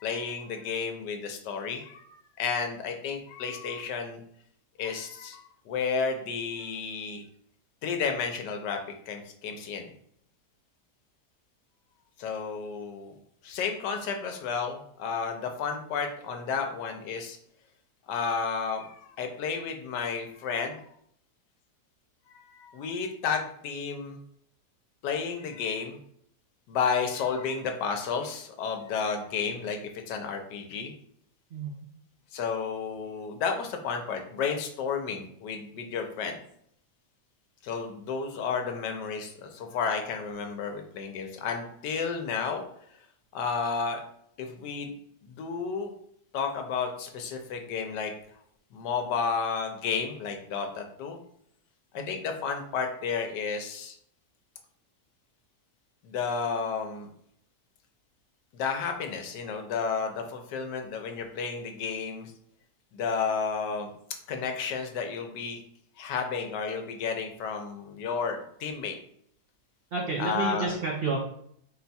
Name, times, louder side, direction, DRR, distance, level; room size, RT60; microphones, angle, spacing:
voice 1, 0.0-4.2 4.8-7.2 7.8-9.9 12.2-13.2 13.4-17.4 18.1-20.8 22.3-24.2 25.0-26.0 26.7-30.9 32.3-36.4 37.6-42.6 43.3-44.0 44.4-44.9 45.2-45.9 46.3-48.1 48.7-51.2 51.9-53.9 56.0-57.1 58.5-62.3 62.9-63.9 64.3-65.6 66.0-69.0 70.2-70.7, left 5 dB, 80° left, 5 dB, 1.3 m, -32 dB
voice 2, 31.5-31.9 52.0-52.1 69.9-71.2, right 3 dB, 75° right, -1 dB, 0.5 m, -30 dB
4.3 x 2.3 x 4.0 m, 0.67 s
omnidirectional pair, 1.8 m